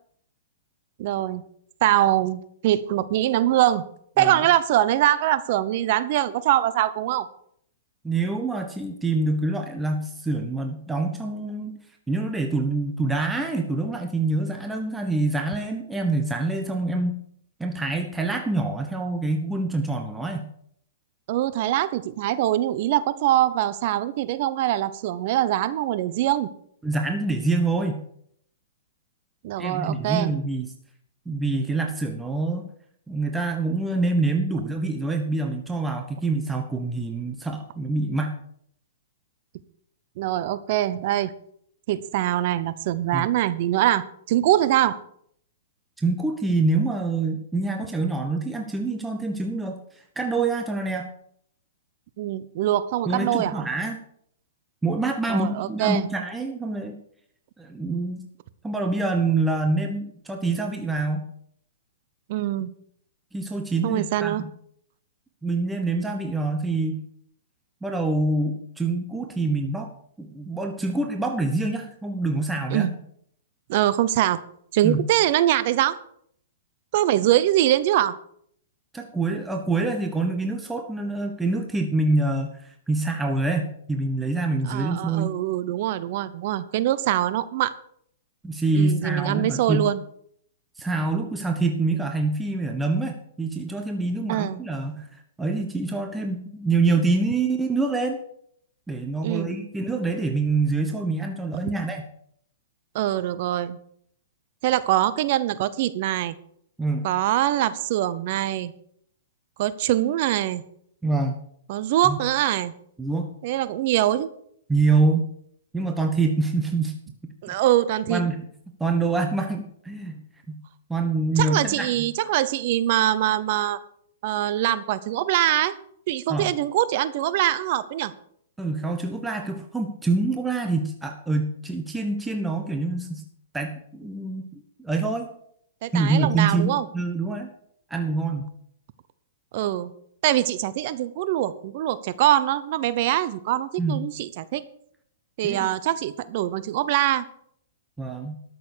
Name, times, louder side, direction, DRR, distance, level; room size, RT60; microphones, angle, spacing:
voice 1, 1.0-1.4 1.8-3.8 4.2-7.3 21.3-26.5 29.4-30.3 40.2-41.3 41.9-45.0 52.2-53.6 55.3-56.1 62.3-62.7 63.8-64.4 72.7-72.9 73.7-74.4 74.7-76.0 76.9-78.2 84.7-87.7 88.7-90.0 94.3-94.6 99.2-99.5 102.9-103.8 104.6-106.4 107.0-108.7 109.6-110.6 111.7-112.7 113.4-114.3 117.4-118.2 121.4-123.8 124.2-125.7 126.1-128.1 135.8-136.9 139.5-139.9 140.2-144.6 145.4-147.2, right 13 dB, 50° right, 16 dB, 0.8 m, -23 dB
voice 2, 8.0-11.7 12.1-17.2 17.6-20.5 26.8-28.0 29.6-30.7 31.3-32.6 33.1-38.3 43.1-43.3 46.0-51.1 53.1-54.0 54.8-57.0 57.6-58.2 58.6-61.3 63.3-64.5 65.4-67.0 67.8-69.9 70.2-72.9 74.8-75.0 78.9-85.4 88.4-89.9 90.8-95.1 95.4-98.2 98.9-102.0 106.8-107.1 111.0-111.4 112.0-112.2 113.0-113.3 114.7-115.3 115.7-117.0 118.1-118.5 118.8-120.6 120.9-122.1 126.3-126.5 128.6-133.2 133.5-135.3 135.9-137.5 137.9-138.5 143.8-144.0 145.4-145.7 148.0-148.4, right 3 dB, 5° right, 3 dB, 1.1 m, -26 dB
12.5 x 6.9 x 6.7 m, 0.67 s
hypercardioid pair, 140°, 0 cm